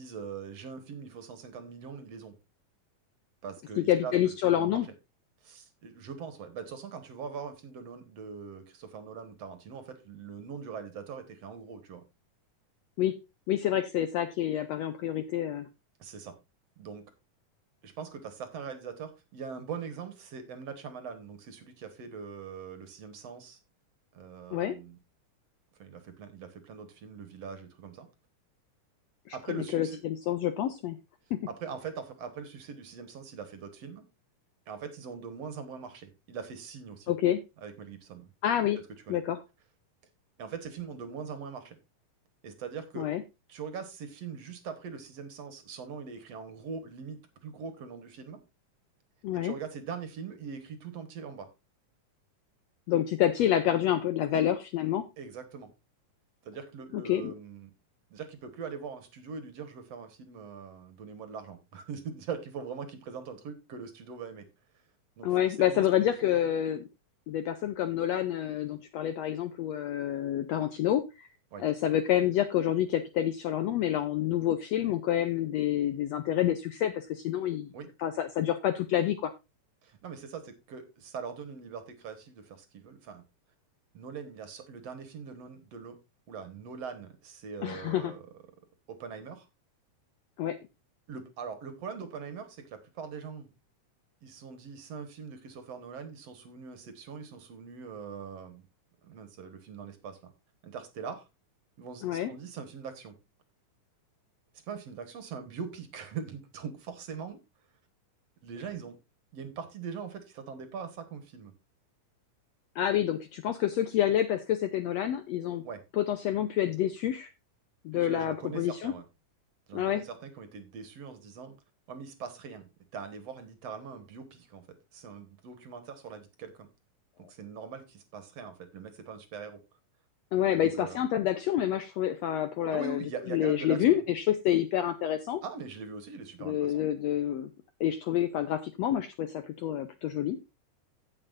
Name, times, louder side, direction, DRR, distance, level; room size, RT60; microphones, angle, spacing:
voice 1, 0.0-2.3 3.4-4.8 5.4-12.0 16.0-16.4 16.8-17.0 17.8-23.6 24.1-25.0 25.8-28.1 29.3-30.0 31.5-34.0 34.7-37.1 37.6-38.3 39.1-39.2 40.4-41.8 42.4-43.1 43.5-48.4 49.3-51.5 55.2-55.7 56.4-57.7 58.1-64.5 64.7-64.8 65.2-65.9 66.2-66.5 71.5-71.6 77.7-77.9 79.8-83.2 83.9-86.0 86.3-88.3 88.9-89.5 91.1-93.5 94.2-98.7 99.0-100.2 100.6-101.3 101.8-103.1 104.7-107.4 108.4-109.0 109.3-111.5 115.6-115.8 117.9-119.0 119.7-121.6 121.9-126.7 127.3-129.6 130.5-131.0 132.7-134.0 135.4-136.8, right 6 dB, 55° right, 9 dB, 2.3 m, -42 dB
voice 2, 3.8-4.9 13.0-13.2 13.5-15.7 24.5-24.7 29.3-31.0 31.3-31.4 37.1-37.4 38.4-38.8 39.1-39.4 43.0-43.2 49.2-49.5 52.9-55.0 56.9-57.3 65.2-66.8 67.3-71.3 71.6-77.7 78.0-79.3 87.6-88.1 90.4-90.6 102.0-102.3 112.7-115.6 116.0-117.3 117.8-118.9 119.7-120.0 130.3-135.4 136.4-137.5 137.8-140.4, left 11 dB, 75° left, 10 dB, 1.6 m, -28 dB
16.5 x 6.5 x 2.5 m, 0.25 s
omnidirectional pair, 3.7 m